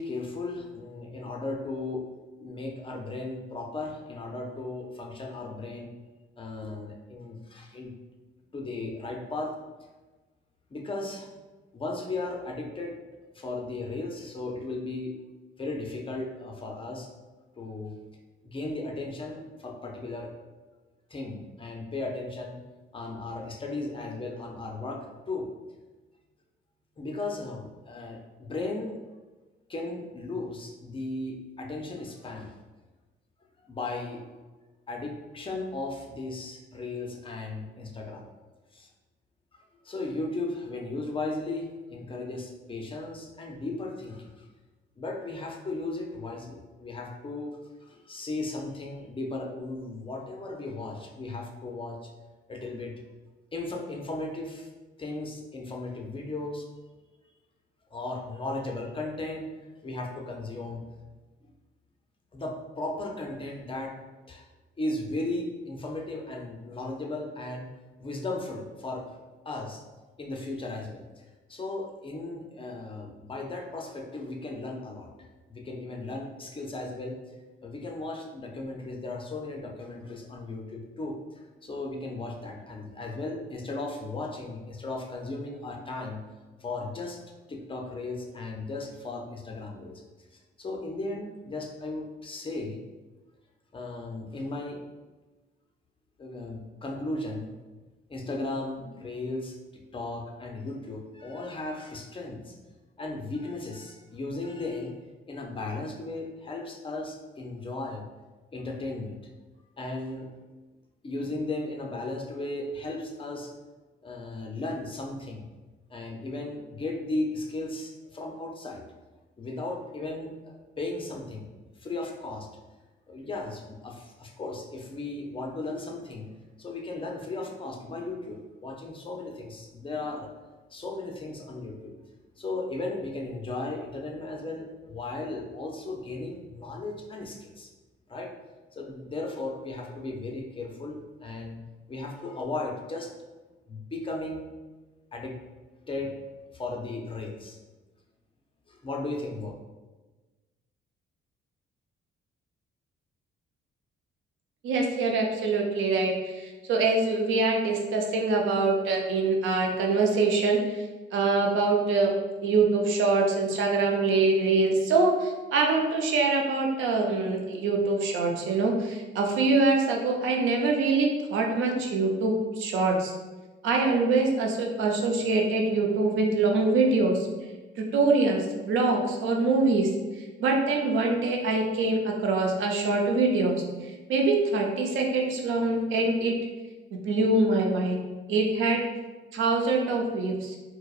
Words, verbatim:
careful mm, in order to make our brain proper, in order to function our brain um, in, in to the right path. Because once we are addicted for the reels, so it will be very difficult uh, for us to gain the attention for particular thing and pay attention on our studies as well on our work too. Because uh, uh, brain can lose the attention span by addiction of these reels and Instagram. So YouTube, when used wisely, encourages patience and deeper thinking, but we have to use it wisely. We have to see something deeper. Whatever we watch, we have to watch a little bit inf- informative things, informative videos, or knowledgeable content. We have to consume the proper content that is very informative and knowledgeable and wisdomful for us in the future as well. So in uh, by that perspective we can learn a lot. We can even learn skills as well. Uh, we can watch documentaries. There are so many documentaries on YouTube too, so we can watch that and as well, instead of watching, instead of consuming our time for just TikTok reels and just for Instagram reels. So in the end, just I would say, um, in my uh, conclusion, Instagram, Reels, TikTok, and YouTube all have strengths and weaknesses. Using them in a balanced way helps us enjoy entertainment, and using them in a balanced way helps us uh, learn something and even get the skills from outside without even paying something, free of cost. Yes, of, of course, if we want to learn something, so we can learn free of cost by YouTube, watching so many things. There are so many things on YouTube. So even we can enjoy entertainment as well while also gaining knowledge and skills, right? So therefore, we have to be very careful and we have to avoid just becoming addicted for the reels. What do you think more? Yes, you're absolutely right. So, as we are discussing about uh, in our conversation uh, about uh, YouTube Shorts, Instagram le- Reels, so I want to share about um, YouTube Shorts. You know, a few years ago, I never really thought much YouTube Shorts. I always asso- associated YouTube with long videos, tutorials, vlogs, or movies. But then one day I came across a short videos, maybe thirty seconds long, and it blew my mind. It had thousands of views.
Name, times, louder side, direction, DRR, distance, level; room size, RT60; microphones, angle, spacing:
voice 1, 0.0-2.0 2.4-5.9 6.4-7.9 8.5-9.5 10.7-11.3 11.7-13.0 13.3-15.1 15.6-17.1 17.6-17.9 18.4-20.3 21.1-22.6 22.9-25.5 27.0-29.0 29.7-32.5 33.7-34.3 34.9-38.3 38.7-38.9 39.8-44.5 45.0-47.5 47.8-52.1 52.5-53.0 53.5-54.7 55.0-56.7 57.9-59.5 59.8-60.9 62.3-64.0 64.3-64.5 64.8-67.7 68.0-69.1 69.5-69.8 70.2-71.0 71.5-75.1 75.5-77.2 77.6-81.2 81.6-86.2 86.6-87.2 87.5-90.0 90.6-92.8 93.7-94.8 96.2-97.5 98.1-102.6 103.0-105.0 105.3-108.0 108.5-109.2 109.8-110.3 111.0-113.5 114.0-115.4 115.9-118.8 119.4-121.5 121.8-122.5 123.1-126.3 126.6-130.3 130.7-132.0 132.4-137.7 138.1-138.3 138.7-141.6 141.9-143.1 143.7-144.5 145.1-145.4 145.9-146.2 146.5-147.6 148.7-149.5, left 2 dB, 25° left, 1 dB, 0.5 m, -36 dB
voice 2, 154.6-160.8 161.1-162.1 162.4-173.1 173.6-177.3 177.8-179.9 180.2-186.3 187.0-188.0 188.3-188.8 189.3-190.5, right 3 dB, 80° right, 1 dB, 0.6 m, -24 dB
4.5 x 2.0 x 2.4 m, 1.2 s
cardioid pair, 90°, 20 cm